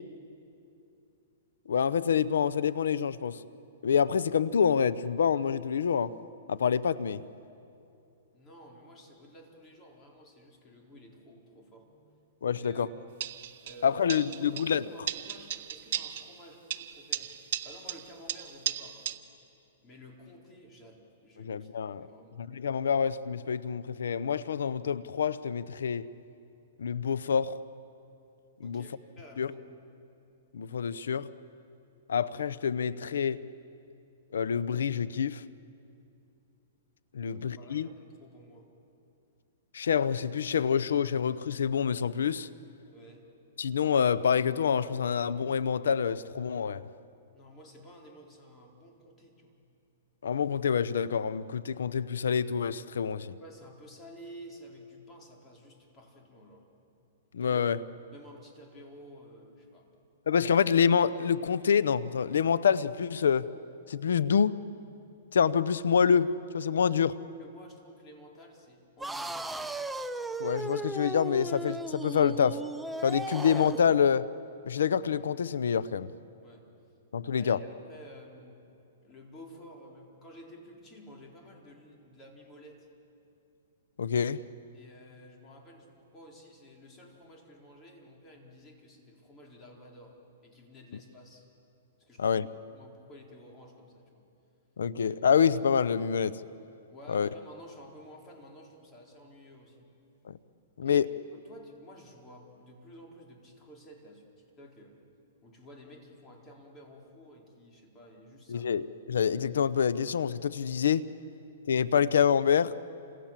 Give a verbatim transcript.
Ouais, en fait, ça dépend, ça dépend des gens, je pense. Mais après, c'est comme tout en vrai. Tu peux pas en manger tous les jours, hein. À part les pâtes, mais. Non, mais moi, je sais au-delà de tous les jours, vraiment, c'est juste que le goût, il est trop, trop fort. Ouais, je suis d'accord. Euh, Après, le, le goût de la. Toi, est-ce que t'as un fromage préféré? Par exemple, moi, le camembert, je peux pas. Mais le comté, j'a- je J'aime kiffe. bien. Mais vraiment. J'aime le camembert, ouais, c'est- mais c'est pas du tout mon préféré. Moi, je pense dans mon top trois je te mettrais le Beaufort. Ok. Beaufort de sûr. Ah, Beaufort de sûr. Après, je te mettrais euh, le brie, je kiffe. Le pareil, un brie. peu trop pour moi. Chèvre, c'est plus chèvre chaud, chèvre cru, c'est bon, mais sans plus. Ouais. Sinon, euh, pareil que toi, hein, je pense un, un bon emmental, euh, c'est trop bon, ouais. Non, moi, c'est pas un émo- c'est un bon comté, tu vois. Un bon comté, ouais, je suis d'accord. Un côté comté plus salé et tout, ouais, c'est très bon aussi. Ouais, c'est un peu salé, c'est avec du pain, ça passe juste parfaitement, genre. Ouais, Même, ouais. même un petit apéro, euh, je sais pas. Ouais, parce qu'en fait, l'aimant- le comté, non, attends, l'emmental, c'est plus, euh, c'est plus doux, c'est un peu plus moelleux, tu vois, c'est moins dur. Que moi, je trouve que les mentales, c'est encore mieux. Ouais, je vois ce que tu veux dire, mais ça fait, ça peut faire le taf. Faire des cubes d'emmental, euh, je suis d'accord que le comté, c'est meilleur quand même, Ouais. dans tous les cas. Et après, euh, le Beaufort, euh, même quand j'étais plus petit, je mangeais pas mal de, l- de la mimolette. Ok. Et euh, je me rappelle pourquoi aussi, c'est le seul fromage que je mangeais. Et mon père, il me disait que c'était le fromage de Dark Vador et qui venait de l'espace. Parce que je Ah comprenais ouais. pas pourquoi il était orange comme ça, tu vois. Ok. Ah oui, c'est pas mal, la mimolette. Ouais, Ouais, après, ouais. maintenant, je suis un peu moins fan. Maintenant, je trouve ça assez ennuyeux aussi. Et Mais, toi, tu- moi, je vois de plus en plus de petites recettes là sur TikTok euh, où tu vois des mecs qui font un camembert au four et qui, je sais pas, et juste ça. j'ai- j'allais exactement te poser la question, parce que toi, tu disais, t'aimais pas le camembert.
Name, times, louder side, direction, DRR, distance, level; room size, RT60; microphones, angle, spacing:
voice 1, 1.7-3.4 3.8-6.1 6.5-7.2 12.4-12.9 13.8-14.8 21.4-22.1 22.4-26.1 26.8-27.5 28.6-28.8 29.4-29.5 30.5-31.3 32.1-33.4 34.3-35.4 37.1-37.9 39.7-42.5 43.6-46.8 50.2-53.3 57.3-57.8 60.3-63.5 63.9-64.6 65.3-67.2 70.4-72.6 73.0-74.3 74.6-76.1 77.1-77.6 84.0-84.4 92.2-92.5 94.8-96.4 97.1-97.3 100.8-101.1 108.5-108.8 109.1-111.1 111.7-112.7, left 7 dB, 90° left, 17 dB, 0.9 m, -27 dB
voice 2, 8.3-12.2 12.5-13.2 13.6-19.4 19.8-21.7 22.0-22.4 28.6-29.8 37.2-38.7 42.9-43.2 47.3-49.6 53.4-56.7 57.4-57.6 58.1-59.9 67.4-69.5 76.4-76.7 77.4-78.7 79.0-82.9 84.7-91.5 92.0-94.3 96.9-99.9 100.8-101.0 101.3-105.0 105.4-108.8, equal, 20° left, 0 dB, 4.3 m, -52 dB
sound 1, 13.2-13.8 14.1-14.8 15.1-16.4 16.7-19.2, right 11 dB, 55° right, 1.3 m, -36 dB
sound 2, 69.0-73.9, right 2 dB, 5° right, 0.6 m, -36 dB
29.5 x 26.5 x 7.5 m, 2.7 s
hypercardioid pair, 160°, 0 cm